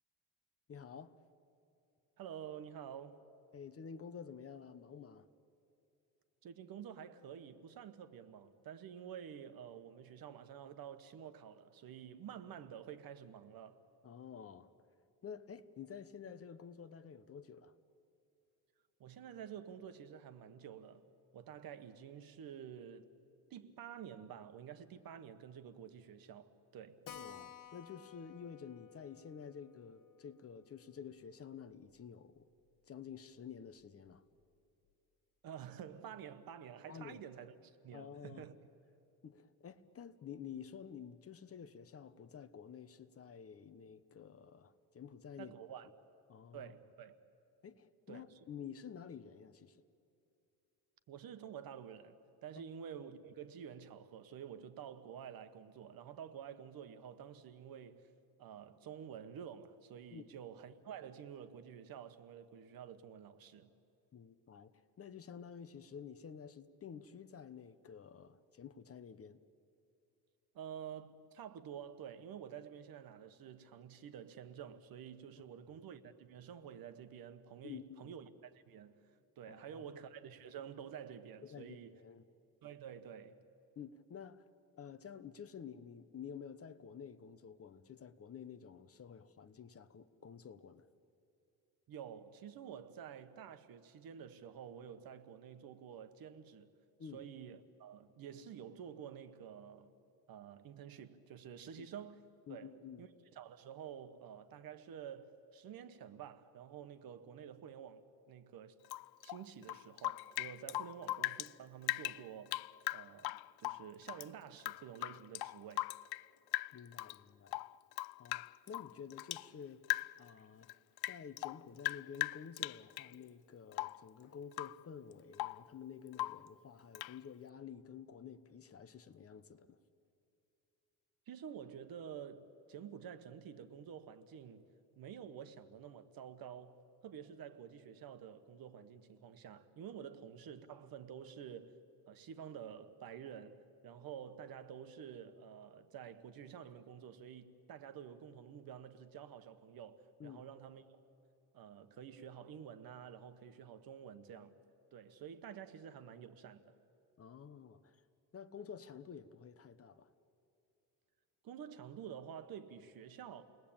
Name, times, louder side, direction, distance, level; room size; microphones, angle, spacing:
voice 1, 0.7-1.1 3.5-5.3 14.0-14.7 15.2-17.7 27.1-32.5 32.9-34.2 36.9-37.2 37.9-38.4 39.2-45.6 46.3-46.7 47.6-49.8 52.6-52.7 60.1-60.2 64.1-69.4 75.5-75.6 77.6-78.1 79.5-79.8 81.4-82.2 83.8-84.5 84.8-90.9 97.0-97.2 101.8-101.9 102.5-103.0 116.7-117.6 118.2-119.8 120.2-120.7 121.0-129.8 150.2-150.4 157.2-158.0 158.3-160.1, left 7 dB, 35° left, 1.0 m, -50 dB
voice 2, 2.2-3.3 6.4-13.8 19.0-21.1 21.3-23.1 23.5-27.0 35.4-38.5 45.4-45.9 46.5-47.2 48.1-48.3 51.1-58.1 58.4-63.7 70.5-82.0 82.6-83.4 91.9-96.7 97.1-99.9 100.3-102.2 102.5-108.8 109.2-112.6 112.9-115.8 131.3-134.6 135.0-141.8 142.1-150.8 151.5-154.5 154.9-156.7 161.4-163.4, right 8 dB, 65° right, 1.5 m, -50 dB
Keyboard (musical), 27.1-32.1 32.4-32.5 32.8-32.9 33.1-33.2 33.8-34.1, left 8 dB, 55° left, 1.4 m, -56 dB
Rain / Drip, 108.8-111.5 111.8-114.3 114.6-116.3 116.5-117.2 117.5-119.5 119.8-120.3 120.6-123.1 123.7-124.1 124.5-124.8 125.1-125.7 126.1-126.5 126.9-127.2, left 18 dB, 80° left, 0.5 m, -40 dB
30.0 x 20.5 x 8.8 m
cardioid pair, 125°, 38 cm